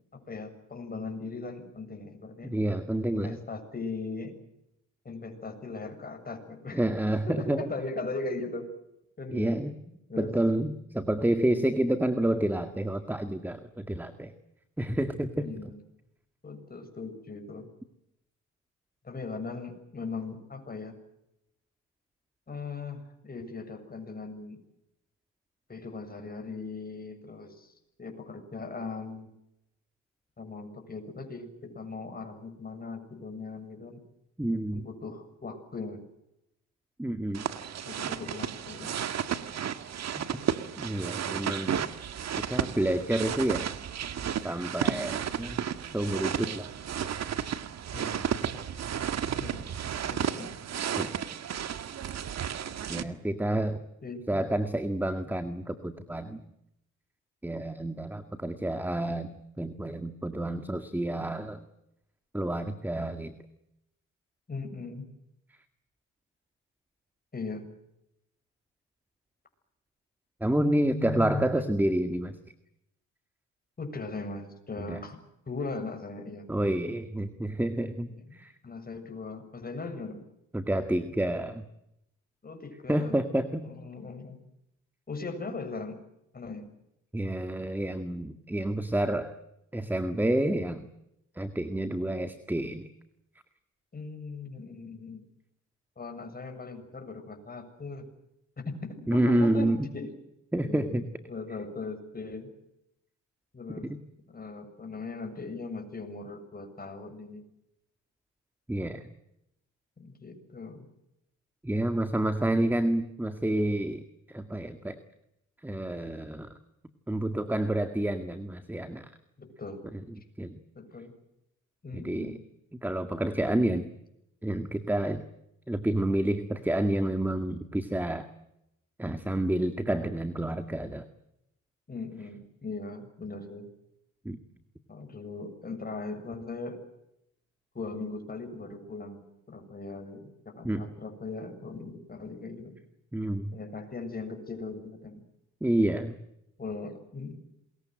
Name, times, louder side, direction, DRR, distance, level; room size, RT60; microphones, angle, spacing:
voice 1, 0.1-2.6 3.1-4.4 5.1-6.8 7.3-8.7 9.2-9.6 10.1-10.3 11.8-11.9 15.4-15.8 16.4-17.7 19.0-21.0 22.5-24.6 25.7-27.7 28.0-29.3 30.4-34.0 34.7-36.0 37.9-39.0 47.9-48.2 49.4-50.5 54.0-54.4 64.5-65.1 67.3-67.7 70.6-71.5 73.8-75.2 75.5-76.5 78.1-78.4 78.6-80.2 82.4-83.2 83.6-84.4 85.1-86.0 86.3-86.6 93.9-95.3 96.0-98.1 98.6-100.1 100.6-102.5 103.5-103.9 104.3-107.4 110.0-110.9 119.4-119.8 120.8-121.1 121.8-122.4 131.9-133.7 134.9-136.8 137.7-142.7 143.5-145.2 146.6-147.4, left 3 dB, 30° left, 6 dB, 7.2 m, -39 dB
voice 2, 2.4-3.4 6.7-7.7 9.3-9.8 10.2-14.3 14.8-15.5 34.4-34.8 37.0-37.5 40.8-41.9 42.4-43.6 44.4-45.6 45.9-46.7 51.0-51.1 52.9-53.8 54.3-56.4 57.4-59.3 59.6-61.6 62.3-63.3 70.4-72.4 74.8-75.0 76.5-78.5 80.5-81.7 82.9-83.6 87.1-89.3 89.7-90.9 91.4-92.9 99.1-99.9 100.5-101.1 103.8-104.0 108.7-109.1 111.6-114.0 114.3-115.0 115.6-116.5 117.1-119.1 119.9-120.6 121.9-122.4 122.8-123.9 124.4-125.2 125.7-128.3 129.0-131.0 134.3-134.4 140.6-140.9 143.1-143.6 145.6-146.1, right 1 dB, 5° right, 9 dB, 1.9 m, -29 dB
sound 1, 37.3-53.0, right 9 dB, 60° right, 1.9 m, -33 dB
27.5 x 22.0 x 7.8 m, 0.83 s
cardioid pair, 90°, 30 cm